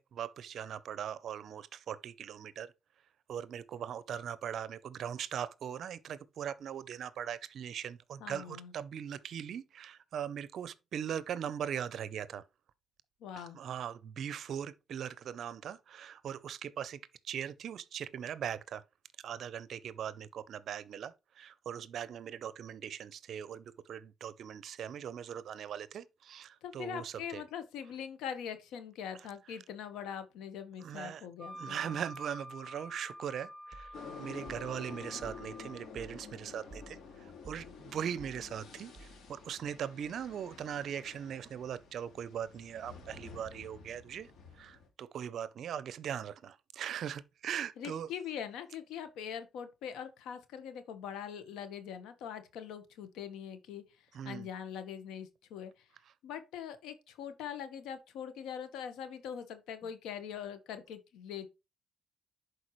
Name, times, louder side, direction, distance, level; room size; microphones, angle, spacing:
voice 1, 0.0-2.7 3.3-12.4 13.4-18.8 19.2-27.4 30.8-31.3 31.5-44.3 44.6-48.1 54.1-54.5, right 9 dB, 60° right, 0.6 m, -40 dB
voice 2, 8.2-8.7 13.2-13.6 26.6-31.9 47.8-53.8 54.2-55.8 56.2-61.6, left 8 dB, 90° left, 1.2 m, -42 dB
Wind instrument woodwind instrument, 31.4-35.9, equal, 15° left, 4.7 m, -48 dB
sound 1, 33.7-39.5, right 3 dB, 35° right, 1.9 m, -55 dB
sound 2, 33.9-44.9, left 5 dB, 70° left, 2.3 m, -50 dB
11.0 x 4.6 x 3.1 m
cardioid pair, 105°, 0 cm